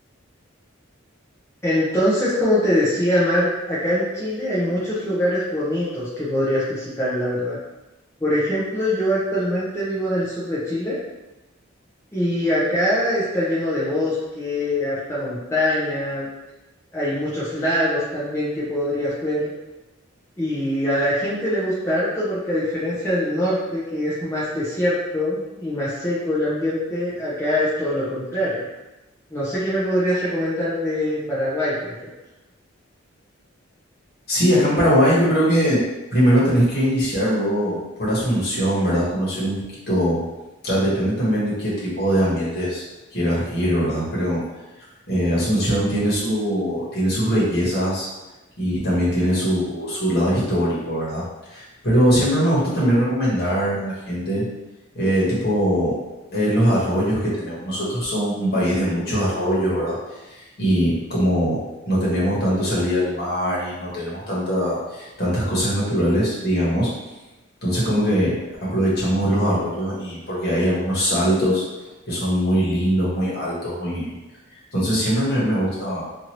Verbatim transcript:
Entonces, como te decía, Mar, acá en Chile hay muchos lugares bonitos que podrías visitar, la verdad. Por ejemplo, yo actualmente vivo en el sur de Chile y acá está lleno de bosque, harta montaña, hay muchos lagos también que podrías ver. Y a la gente le gusta harto porque a diferencia del norte, que es más desierto y más seco el ambiente, acá es todo lo contrario. No sé qué me podrías recomendar de Paraguay, por ejemplo. Sí, acá en Paraguay yo creo que primero tenés que iniciar por, por Asunción, ¿verdad? Conocer un poquito, o sea, depende también de qué tipo de ambientes quieras ir, ¿verdad? Pero eh, Asunción tiene, su, tiene sus bellezas y también tiene su, su lado histórico, ¿verdad? Pero siempre me gusta también recomendar a la gente, eh, tipo, eh, los arroyos que tenemos. Nosotros somos un país de muchos arroyos, ¿verdad? Y como no tenemos tanto salida al mar y no tenemos tanta, tantas cosas naturales, digamos, entonces como que aprovechamos los arroyos y porque hay algunos saltos que son muy lindos, muy altos, muy... Entonces siempre me, me gusta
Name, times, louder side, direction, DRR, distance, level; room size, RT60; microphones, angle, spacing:
voice 1, 1.6-7.6 8.2-11.0 12.1-16.3 16.9-19.5 20.4-28.6 29.3-31.7, left 1 dB, 15° left, -10 dB, 0.6 m, -23 dB
voice 2, 34.3-35.8 36.1-39.6 39.9-40.2 40.6-42.8 43.1-44.4 45.1-48.1 48.6-51.2 51.5-54.4 54.9-56.0 56.3-61.6 61.9-66.9 67.6-71.6 72.1-74.1 74.7-76.1, equal, 50° left, -7 dB, 1.2 m, -21 dB
2.8 x 2.6 x 2.9 m, 1.0 s
head